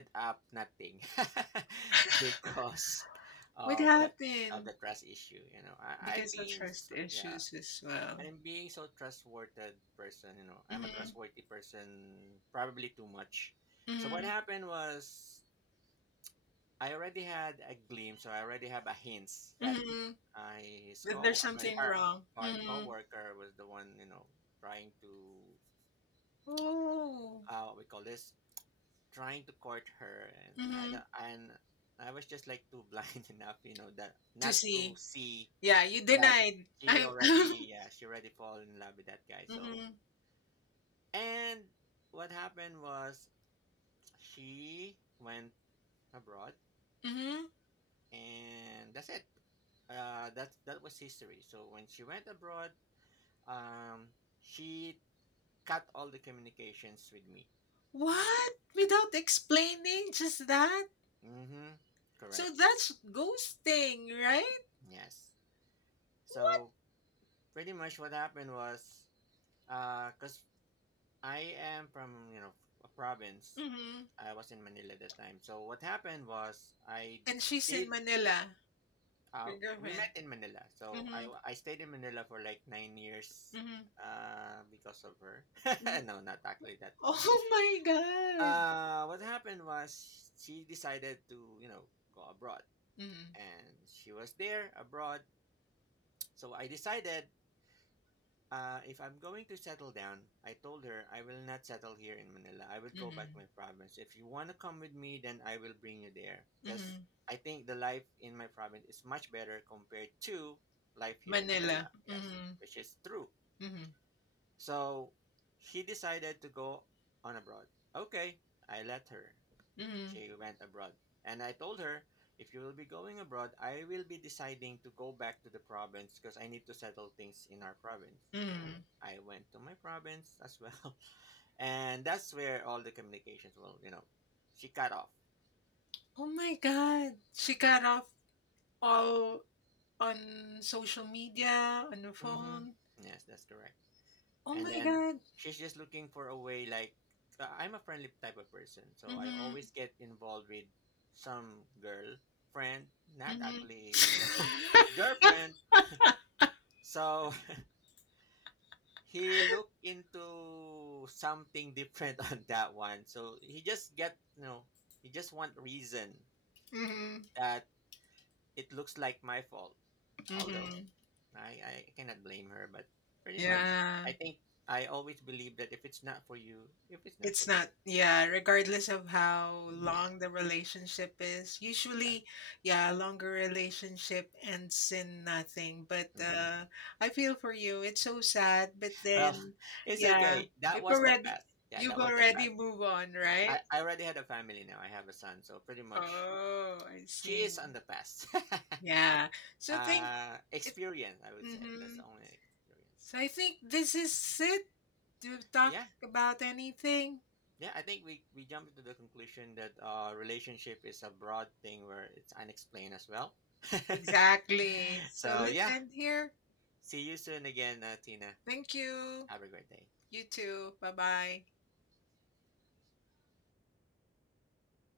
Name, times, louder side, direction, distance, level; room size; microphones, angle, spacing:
voice 1, 0.0-4.1 4.5-7.4 8.2-15.4 16.8-19.8 20.3-22.0 22.4-24.2 24.6-25.6 27.4-28.3 29.1-31.6 32.0-35.5 36.2-36.3 36.8-39.8 41.1-41.7 42.1-43.3 44.2-44.9 45.2-45.5 46.1-46.5 48.1-49.2 49.9-52.7 53.2-54.1 54.4-54.9 55.7-57.4 58.1-58.4 61.2-61.8 62.2-62.5 64.9-65.3 66.3-66.7 67.6-69.0 69.7-70.4 71.2-72.5 73.0-73.6 74.2-77.3 77.7-77.9 79.3-83.5 84.0-87.2 88.4-91.9 92.2-92.6 93.3-95.2 96.4-97.3 97.7-97.8 98.5-107.0 107.3-110.6 111.0-112.2 112.6-113.3 114.6-115.1 115.6-116.8 117.2-117.7 117.9-118.4 118.7-119.3 120.1-120.9 121.2-122.0 122.4-128.2 128.5-128.7 129.0-134.0 134.6-135.1 142.2-142.7 143.0-143.7 144.5-145.0 145.4-146.9 147.4-150.7 151.1-152.2 152.5-154.5 155.0-155.5 156.9-157.6 158.2-158.4 159.1-164.6 165.0-166.2 167.3-167.6 168.1-168.2 168.6-169.7 170.3-170.7 171.3-172.8 173.3-173.8 174.0-174.3 174.7-177.5 179.8-180.1 182.0-182.2 186.1-186.5 188.9-191.0 191.2-191.4 191.7-192.5 193.2-196.3 197.1-199.2 199.7-202.4 205.7-205.9 207.6-213.3 213.6-214.1 214.6-215.8 216.8-218.4 219.3-219.9, right 3 dB, 20° right, 0.5 m, -44 dB
voice 2, 1.9-2.4 3.7-4.7 6.0-8.3 10.7-11.1 13.9-14.3 19.6-20.1 21.0-22.9 26.5-27.5 30.6-31.0 34.4-34.9 35.6-36.5 36.9-37.6 39.5-40.0 47.0-47.5 57.9-58.5 58.7-60.8 62.3-64.6 66.3-66.6 73.6-74.1 77.3-78.5 79.5-80.0 80.9-81.3 83.5-83.9 87.0-88.5 93.0-93.4 102.9-103.4 106.6-107.0 111.3-112.6 113.6-113.9 119.8-120.2 128.3-128.8 136.2-138.0 138.8-139.4 140.0-142.7 144.5-145.2 149.1-149.6 153.3-153.7 153.9-155.3 155.7-156.6 159.3-159.6 166.7-167.3 170.2-170.9 173.4-174.1 177.2-189.3 190.0-190.4 190.9-191.3 191.8-193.5 195.9-197.4 198.9-200.0 201.4-202.0 203.0-204.6 205.2-205.7 206.0-207.2 214.1-215.0 215.3-216.3 218.5-219.3 220.1-221.4, left 5 dB, 70° left, 0.6 m, -32 dB
6.3 x 2.3 x 2.5 m
head